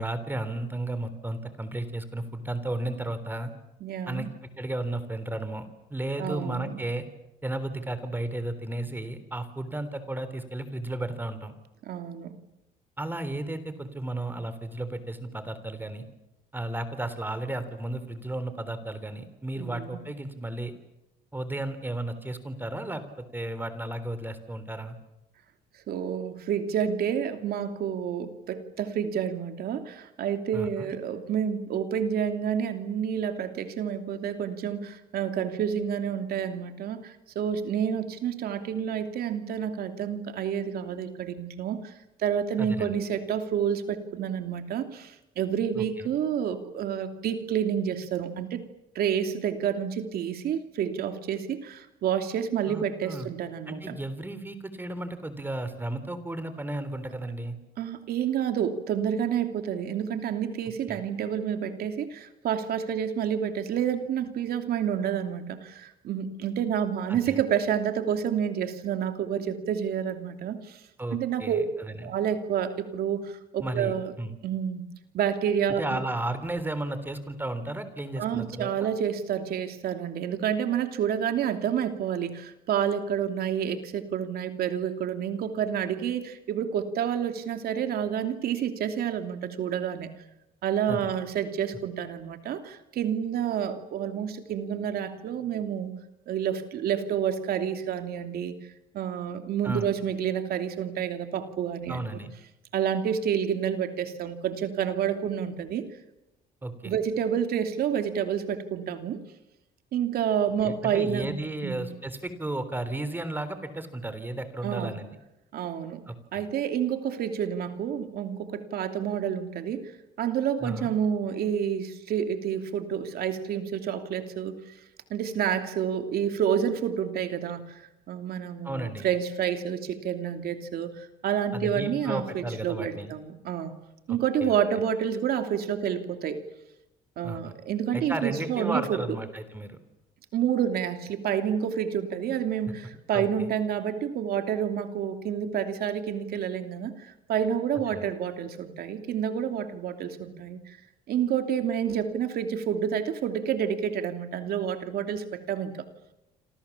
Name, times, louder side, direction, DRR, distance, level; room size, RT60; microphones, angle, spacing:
voice 1, 0.0-3.5 4.1-4.3 4.6-7.0 7.4-11.5 13.0-16.0 16.5-20.7 21.3-25.0 30.5-30.9 42.6-43.0 45.7-46.1 52.7-53.3 53.7-57.6 60.9-61.0 67.1-67.4 71.0-72.1 73.6-74.4 75.8-78.7 90.9-91.1 99.6-99.9 101.9-102.3 106.6-106.9 110.6-115.2 116.1-116.5 120.6-120.9 128.6-129.1 131.5-133.1 134.1-134.5 137.2-137.5 137.9-139.8 143.1-143.3 147.9-148.0, right 1 dB, 10° right, 11 dB, 3.6 m, -34 dB
voice 2, 3.8-4.3 6.2-6.8 11.8-12.4 19.6-20.0 25.9-41.9 42.2-48.6 48.9-54.0 57.8-70.8 71.1-71.6 72.0-74.1 74.4-74.8 75.1-76.0 78.2-90.1 90.6-95.9 96.3-98.5 98.9-102.2 102.7-105.9 106.8-109.2 109.9-111.4 111.6-111.8 114.6-114.9 115.5-116.0 116.3-119.9 120.2-124.6 125.1-133.7 134.1-136.4 137.2-139.0 140.3-150.8 151.1-155.9, right 8 dB, 65° right, 7 dB, 2.9 m, -29 dB
28.0 x 27.0 x 7.4 m, 0.91 s
cardioid pair, 110°, 17 cm